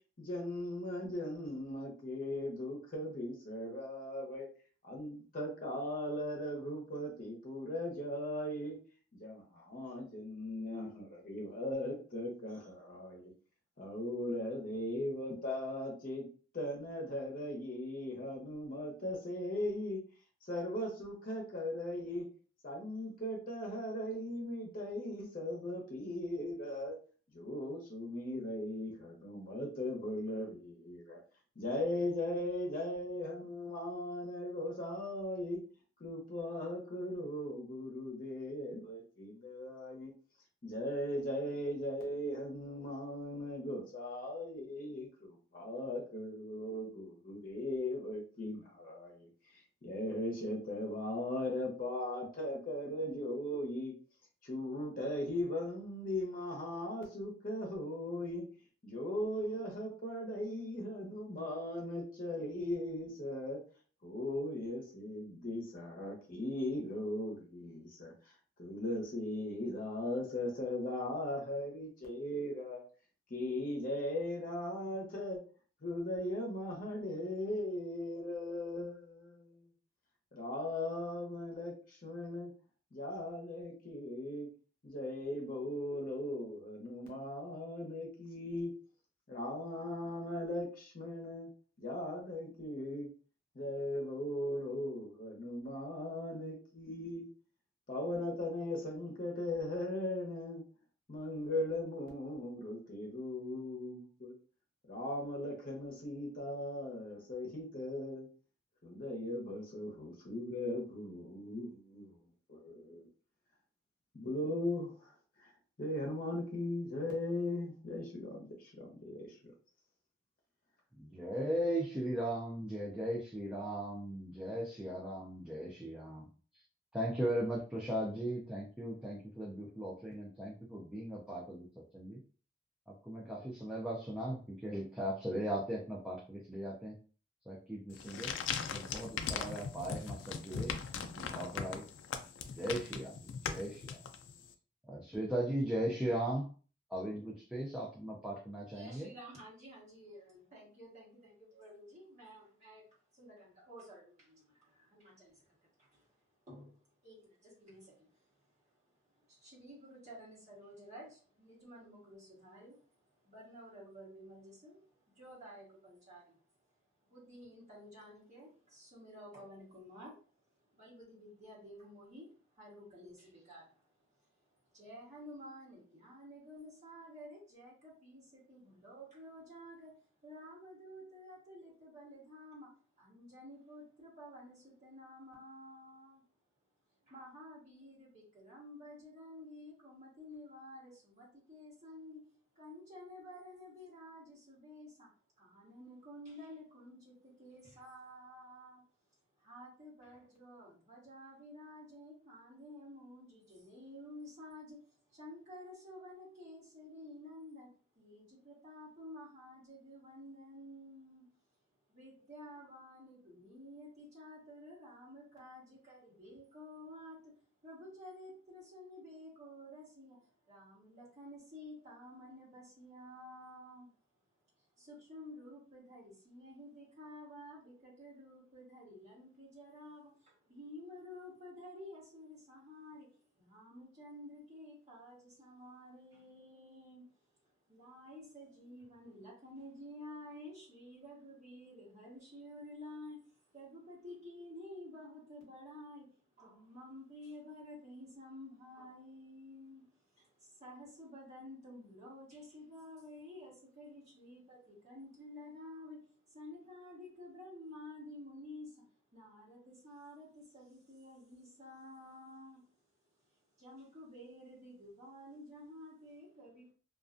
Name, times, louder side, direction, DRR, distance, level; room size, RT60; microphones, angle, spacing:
voice 1, 0.2-4.5 4.8-8.8 9.1-13.3 13.8-16.3 16.5-20.0 20.4-22.3 22.6-26.9 27.3-31.2 31.6-35.6 36.0-40.1 40.6-49.3 49.8-53.9 54.4-58.5 58.8-63.6 64.0-68.1 68.6-72.8 73.3-75.4 75.8-79.6 80.3-82.5 82.9-84.5 84.8-88.7 89.3-91.5 91.8-93.1 93.5-97.3 97.9-100.6 101.1-104.3 104.9-108.3 108.8-112.2 112.5-113.1 114.1-115.1 115.4-115.5 115.8-119.4, left 1 dB, 50° left, -2 dB, 0.8 m, -38 dB
voice 2, 120.9-126.3 126.9-132.2 132.9-137.0 137.5-138.3 138.7-141.8 142.5-144.0 144.9-146.5 146.9-149.1, right 1 dB, 5° right, -4 dB, 0.4 m, -38 dB
sound 1, 137.9-144.5, left 6 dB, 90° left, 0.3 m, -40 dB
voice 3, 148.7-156.1 156.4-166.4 167.0-170.2 170.7-186.2 187.0-192.2 192.5-195.1 195.4-198.8 199.4-211.2 211.9-223.9 224.8-237.0 237.7-258.8 259.1-262.6 263.6-266.7, left 1 dB, 40° right, -7 dB, 1.2 m, -52 dB
2.4 x 2.2 x 2.4 m, 0.40 s
head